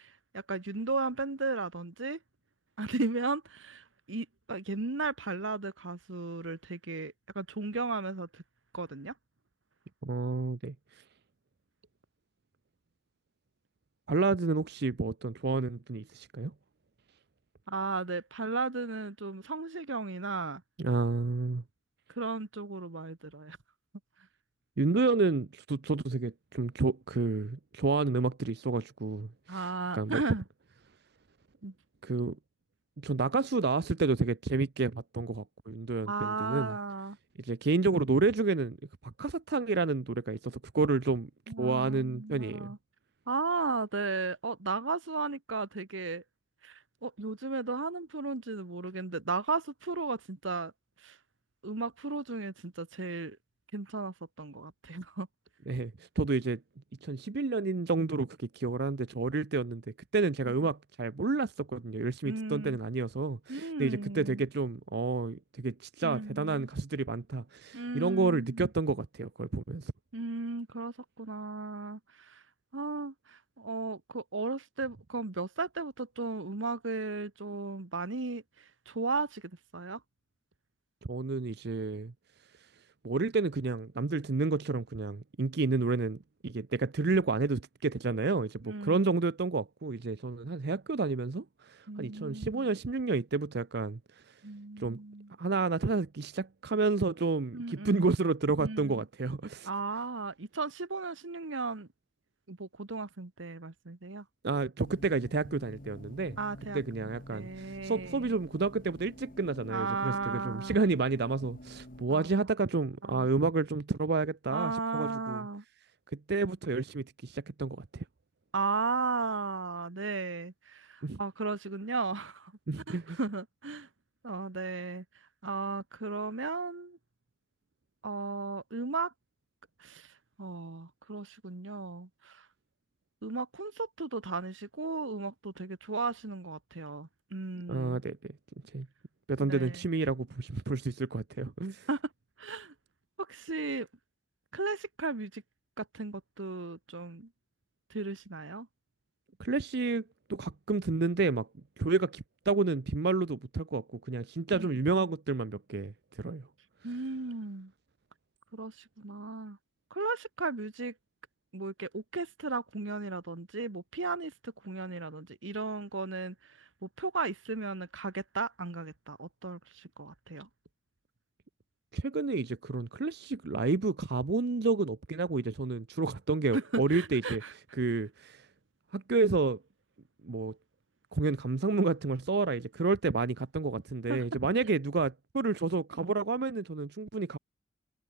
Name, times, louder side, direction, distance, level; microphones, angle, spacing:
voice 1, 0.0-2.2 2.8-8.4 8.7-9.1 17.7-20.6 22.2-23.6 29.5-30.4 31.6-31.7 36.0-37.2 41.5-42.8 43.3-46.2 46.6-50.7 51.0-51.2 51.6-53.4 53.7-55.3 60.4-60.5 62.2-62.8 63.5-64.4 66.0-66.7 67.7-68.7 70.1-72.4 72.7-79.4 79.7-80.0 88.6-89.1 91.9-92.7 94.4-95.3 97.5-98.0 98.6-99.1 99.6-101.9 102.5-104.2 106.4-108.4 109.7-110.8 112.1-112.4 113.0-113.3 114.5-115.6 118.5-122.5 122.9-123.9 124.2-125.0 125.4-127.0 128.0-129.1 129.8-130.1 130.4-132.4 133.2-138.0 139.4-139.8 141.9-142.0 142.4-142.7 143.2-143.9 144.5-145.4 145.8-147.3 147.9-148.7 154.5-154.7 156.8-157.7 158.5-159.6 159.9-160.9 161.5-166.3 166.8-170.5 176.5-177.5 184.1-184.3, right 3 dB, 85° right, 1.3 m, -35 dB
voice 2, 10.0-11.0 14.1-16.5 20.8-21.6 24.8-30.2 32.0-32.4 33.0-36.7 37.4-38.8 39.0-42.7 55.7-56.6 57.0-59.8 60.1-69.9 81.0-82.1 83.0-94.3 94.8-95.0 95.4-99.7 104.4-106.4 106.7-115.4 116.1-118.0 121.0-121.2 122.7-123.2 137.7-138.3 138.7-138.9 139.3-141.9 149.4-150.0 150.3-151.5 151.8-156.5 171.9-177.4 177.7-178.5 178.9-179.6 180.2-180.6 181.1-187.4, right 3 dB, 55° right, 0.6 m, -30 dB
sound 1, 104.8-112.1, left 1 dB, 45° left, 2.7 m, -49 dB
head